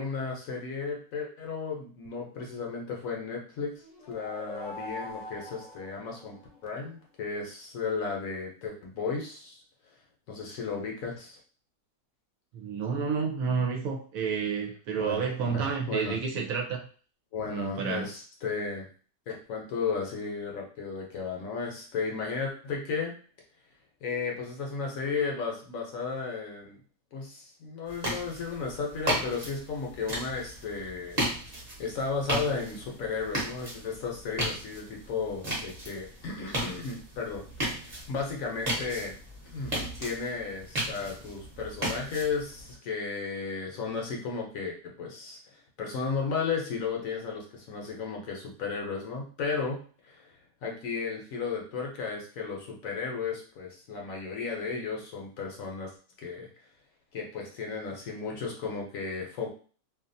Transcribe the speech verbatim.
una serie, pero no precisamente fue en Netflix, la vi en lo que es este Amazon Prime, que es la de The Boys, no sé si la ubicas. No, no, no, no lo dijo. Eh, pero a ver, contame, ¿de, de Bueno, qué se trata? Como bueno, para... este, te cuento así rápido de qué va, ¿no? Este, imagínate que, eh, pues esta es una serie bas- basada en, pues, no es no decir una sátira, pero sí es como que una, este, está basada en superhéroes, ¿no? Es de estas series así de tipo de que, perdón, básicamente tienes a tus personajes que son así como que, pues, personas normales y luego tienes a los que son así como que superhéroes, ¿no? Pero aquí el giro de tuerca es que los superhéroes, pues la mayoría de ellos son personas que, que pues tienen así muchos como que focos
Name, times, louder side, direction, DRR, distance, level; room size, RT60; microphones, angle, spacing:
voice 1, 0.0-6.4 6.6-9.6 10.3-11.4 15.0-15.2 15.5-16.2 17.3-18.9 19.3-23.2 24.0-26.8 27.1-31.3 31.8-39.2 39.4-50.3 50.6-55.9 56.2-56.5 57.1-59.5, left 5 dB, 65° left, 0 dB, 1.0 m, -34 dB
sound 1, 3.8-6.7, left 2 dB, 30° left, 0.7 m, -43 dB
voice 2, 12.5-16.8 17.5-18.1, right 6 dB, 70° right, 0 dB, 1.0 m, -30 dB
sound 2, 27.9-42.7, right 1 dB, 30° right, 0.9 m, -35 dB
2.7 x 2.4 x 2.5 m, 0.41 s
omnidirectional pair, 1.6 m